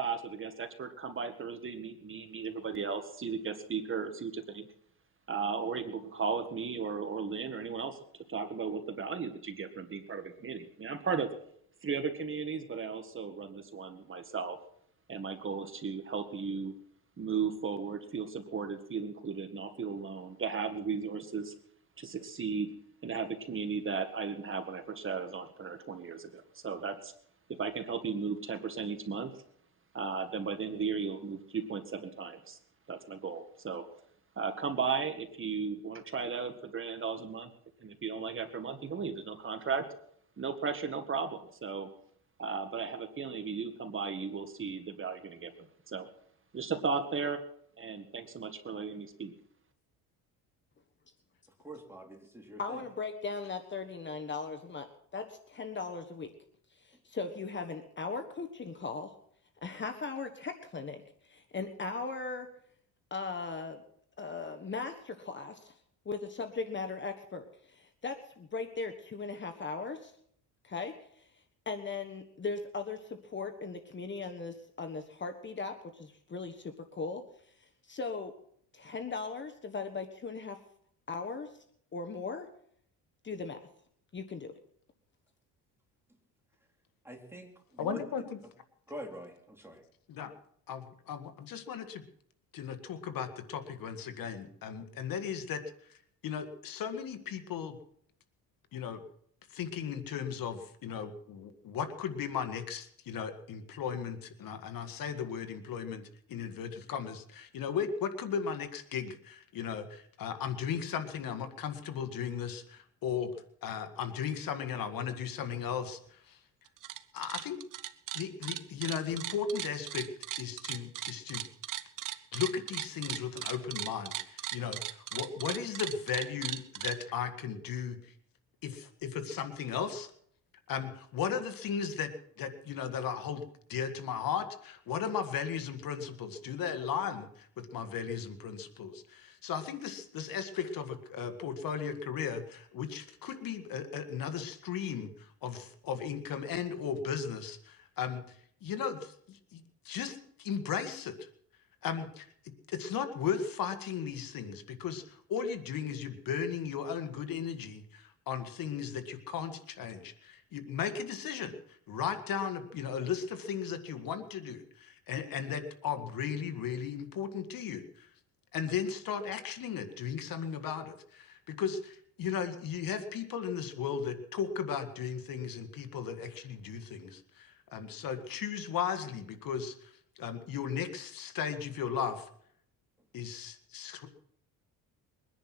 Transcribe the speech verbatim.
class with a guest expert. Come by Thursday, meet me, meet everybody else, see the guest speaker, see what you think. Uh, or you can book a call with me or, or Lynn or anyone else to talk about what the value that you get from being part of a community. I mean, I'm part of three other communities, but I also run this one myself. And my goal is to help you move forward, feel supported, feel included, not feel alone, to have the resources to succeed, and to have the community that I didn't have when I first started as an entrepreneur twenty years ago. So that's, if I can help you move ten percent each month, uh, then by the end of the year, you'll move three point seven times. That's my goal. So uh, come by if you want to try it out for thirty-nine dollars a month. And if you don't like it after a month, you can leave. There's no contract, no pressure, no problem. So, uh, but I have a feeling if you do come by, you will see the value you're going to get from it. So just a thought there, and thanks so much for letting me speak. Of course, Bobby, this is your I thing. want to break down that thirty-nine dollars a month. That's ten dollars a week. So if you have an hour coaching call, a half hour tech clinic, an hour uh, uh, master class with a subject matter expert, that's right there, two and a half hours, okay? And then there's other support in the community on this on this Heartbeat app, which is really super cool. So ten dollars divided by two and a half hours or more, do the math. You can do it. I think. I wonder if I could. Go ahead, Roy. I'm sorry. No, I, I, I just wanted to, you know, talk about the topic once again, um, and that is that, you know, so many people, you know, thinking in terms of, you know, what could be my next, you know, employment, and I, and I say the word employment in inverted commas, you know, what, what could be my next gig? You know, uh, I'm doing something, I'm not comfortable doing this, or uh, I'm doing something and I want to do something else. I think, the, the you know, the important aspect is to, is to look at these things with an open mind. You know, what, what is the value that I can do if if it's something else? Um, what are the things that, that, you know, that I hold dear to my heart? What are my values and principles? Do they align with my values and principles? So I think this, this aspect of a, a portfolio career, which could be a, a, another stream of, of income and or business, um, you know, just embrace it. Um, it. It's not worth fighting these things, because all you're doing is you're burning your own good energy on things that you can't change. You make a decision, write down, you know, a list of things that you want to do and, and that are really, really important to you. And then start actioning it, doing something about it. Because, you know, you have people in this world that talk about doing things and people that actually do things. Um, so choose wisely, because um, your next stage of your life is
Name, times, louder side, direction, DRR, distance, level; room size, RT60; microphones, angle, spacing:
voice 1, 0.0-4.6 5.3-8.0 8.3-11.3 11.8-14.6 15.1-16.7 17.2-21.5 22.0-22.7 23.0-27.1 27.6-29.3 29.9-32.6 32.9-33.8 34.4-37.5 37.8-39.9 40.4-41.9 42.4-45.5 45.9-46.1 46.5-47.4 47.8-49.3, right 5 dB, 30° right, 8 dB, 1.9 m, -35 dB
voice 2, 51.6-52.8 87.0-88.0 88.9-89.8, right 1 dB, 5° right, 1 dB, 3.9 m, -46 dB
voice 3, 52.6-56.3 56.7-59.1 59.6-62.5 63.1-63.8 64.2-65.8 66.0-70.1 70.6-71.3 71.6-78.3 78.7-80.6 81.1-81.5 81.9-82.5 83.2-83.6 84.1-84.5, left 4 dB, 30° left, 6 dB, 1.5 m, -38 dB
voice 4, 87.8-88.4 90.1-90.3 90.7-92.0 92.5-95.6 95.9-96.0 96.2-97.8 98.7-99.0 99.5-106.0 106.3-113.3 113.6-116.4 117.1-117.6 118.1-120.1 120.4-121.5 122.3-128.1 128.6-130.1 130.7-132.1 132.4-133.4 133.7-151.3 151.8-152.3 152.7-168.1 168.5-182.3 183.1-184.1, left 7 dB, 60° left, 9 dB, 1.9 m, -36 dB
sound 1, 116.7-117.0 117.2-127.0, right 12 dB, 55° right, 1.2 m, -37 dB
22.5 x 10.5 x 6.1 m, 0.65 s
cardioid pair, 110°, 38 cm